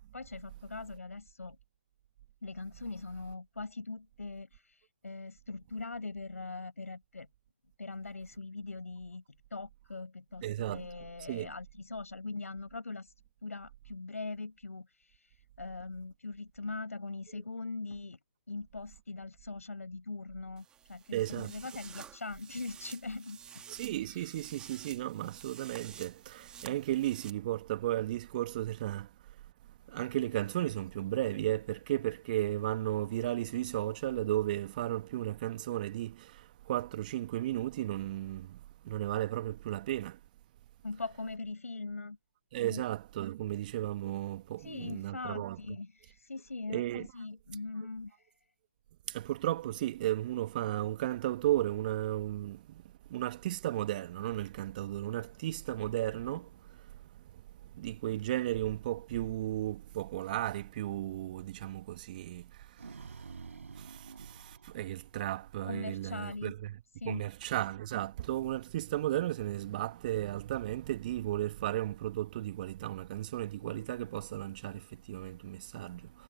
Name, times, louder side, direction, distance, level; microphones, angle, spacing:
voice 1, 0.1-1.6 2.4-7.3 7.8-9.2 9.5-13.1 13.4-18.2 18.5-23.6 24.0-24.3 40.8-42.2 42.7-42.8 44.6-48.2 65.6-66.5 67.0-67.2, left 3 dB, 80° left, 7.0 m, -41 dB
voice 2, 10.4-10.9 11.3-11.5 21.1-21.5 23.7-29.1 29.9-40.2 42.5-45.6 46.7-47.1 49.1-63.3 63.7-66.8 67.0-76.2, right 14 dB, 35° right, 1.3 m, -35 dB
sound 1, 20.6-27.3, right 8 dB, 10° right, 2.2 m, -51 dB
sound 2, 62.4-65.7, right 5 dB, 65° right, 6.0 m, -49 dB
figure-of-eight pair, 140°, 8 cm